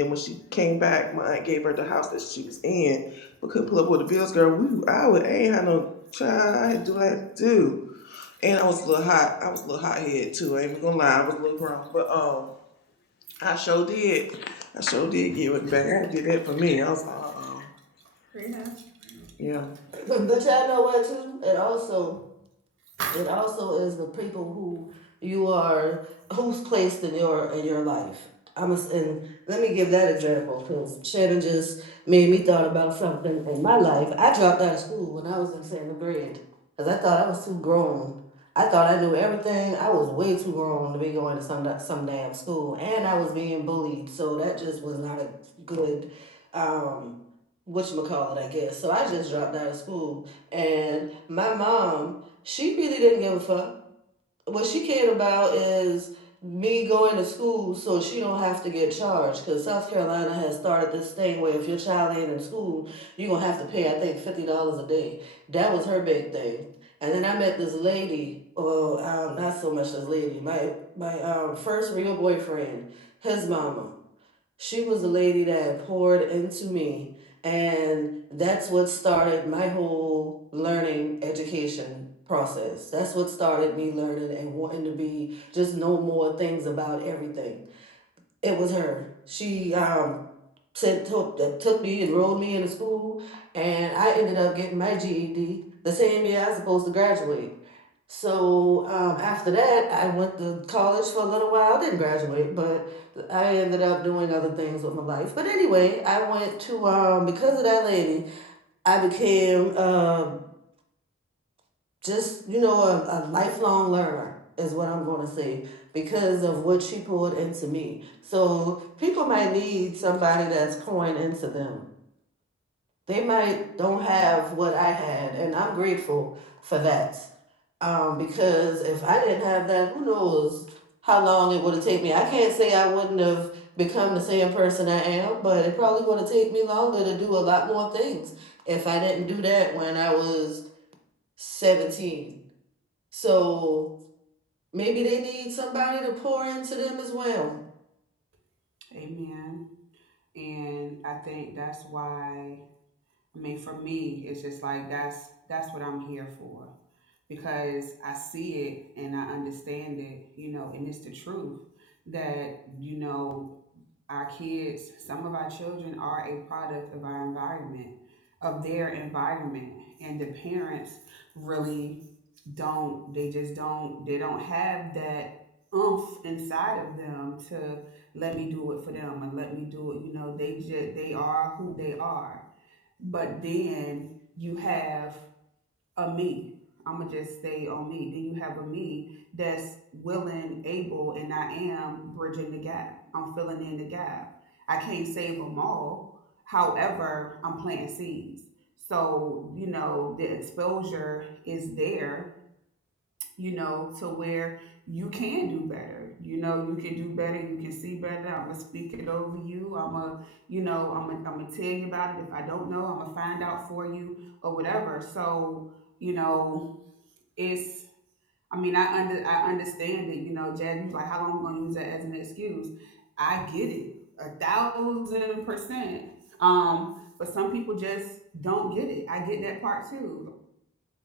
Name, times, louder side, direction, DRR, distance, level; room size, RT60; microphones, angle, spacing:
voice 1, 0.0-5.8 6.1-7.7 8.0-12.5 13.4-17.7 19.4-19.7, left 4 dB, 55° left, 8 dB, 0.4 m, -24 dB
voice 2, 18.3-19.3 23.0-23.2 148.9-149.6 150.3-152.6 153.3-155.1 155.5-156.7 157.3-161.5 162.1-163.4 164.1-164.8 165.0-167.9 168.4-170.8 171.1-172.0 172.5-175.3 175.7-177.8 178.1-182.4 183.0-184.1 184.4-185.2 186.0-186.5 186.9-189.0 189.3-189.6 189.9-194.2 194.7-196.0 196.5-198.3 198.9-202.2 203.4-204.5 204.9-210.1 210.5-214.1 214.4-215.6 216.0-216.7 217.4-217.6 218.5-222.7 223.2-223.9 224.2-226.0 226.4-226.9 227.2-228.0 228.3-230.3, right 3 dB, 80° right, 5 dB, 0.6 m, -31 dB
voice 3, 19.9-22.2 23.1-24.8 25.2-26.0 26.3-28.2 28.6-36.4 36.8-38.1 38.6-45.3 45.6-47.1 47.7-52.1 52.5-53.7 54.5-56.1 56.4-66.7 67.0-73.9 74.6-77.1 77.4-87.9 88.4-90.2 90.7-97.8 98.1-108.5 108.8-110.4 112.0-114.3 114.6-121.8 123.1-127.2 127.8-130.6 131.0-140.6 141.4-142.3 143.1-143.9 144.7-147.6, right 1 dB, 30° right, 5 dB, 0.5 m, -24 dB
3.8 x 2.4 x 3.8 m, 0.75 s
head